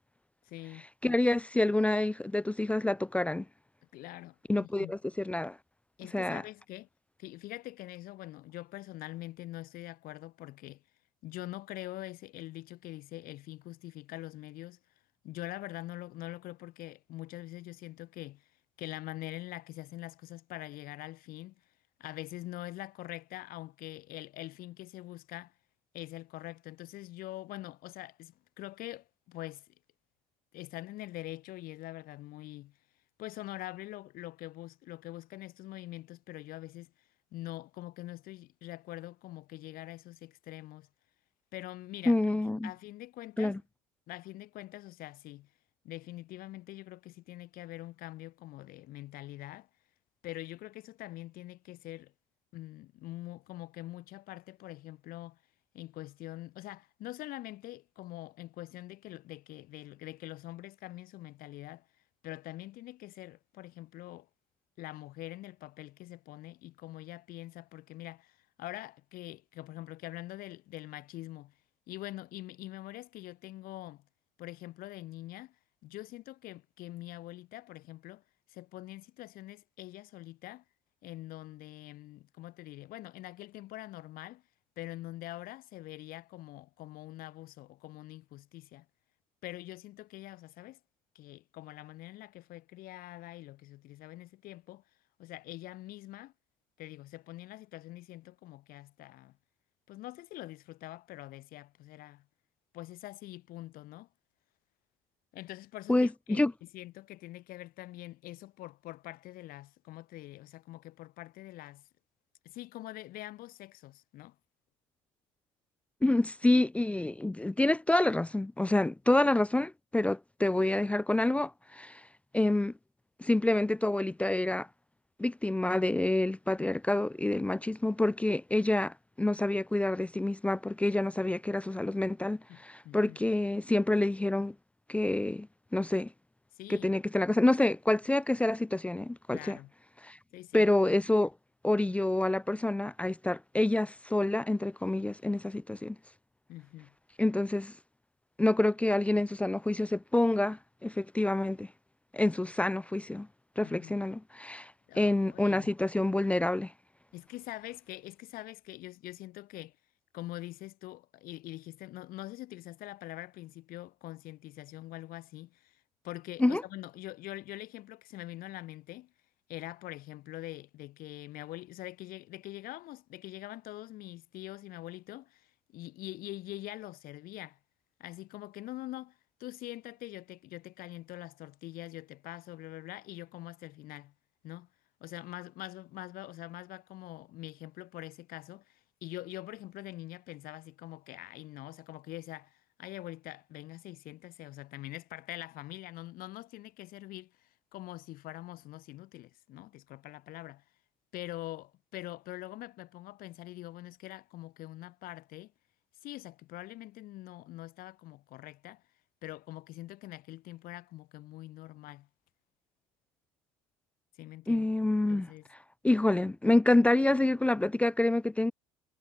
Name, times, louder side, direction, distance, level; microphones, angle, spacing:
voice 1, 0.4-0.9 3.9-4.9 6.0-6.9 7.2-10.8 11.2-14.8 15.2-18.5 18.8-21.6 22.0-25.5 25.9-29.7 30.5-32.8 33.2-36.9 37.3-40.9 41.5-43.6 44.1-45.5 45.8-49.7 50.2-52.1 52.5-55.4 55.7-61.9 62.2-64.3 64.8-71.5 71.9-74.0 74.4-75.5 75.8-78.2 78.5-80.6 81.0-84.4 84.8-88.8 89.4-90.8 91.1-94.8 95.2-96.3 96.8-99.4 99.9-102.2 102.7-104.1 105.3-106.4 106.7-111.8 112.4-114.3 132.5-133.2 136.5-136.9 139.3-139.7 140.3-140.7 146.5-146.9 153.6-154.0 154.9-155.7 157.1-159.7 160.1-169.1 169.5-177.6 178.0-184.1 184.4-184.7 185.0-200.6 201.1-205.5 206.0-208.8 209.2-212.1 214.2-214.7 215.1-215.4, left 16 dB, 60° left, 1.6 m, -44 dB
voice 2, 1.0-3.5 4.5-5.6 6.1-6.4 42.1-42.7 43.4-43.6 105.9-106.5 116.0-122.1 122.3-122.7 123.2-124.7 125.2-134.6 134.9-136.1 136.7-139.6 140.0-140.2 140.5-141.3 141.6-146.0 147.2-147.7 148.4-151.7 152.1-153.3 153.6-156.7 166.4-166.6 214.5-215.3 215.8-218.5, left 2 dB, 5° left, 0.3 m, -27 dB
hypercardioid pair, 70°, 17 cm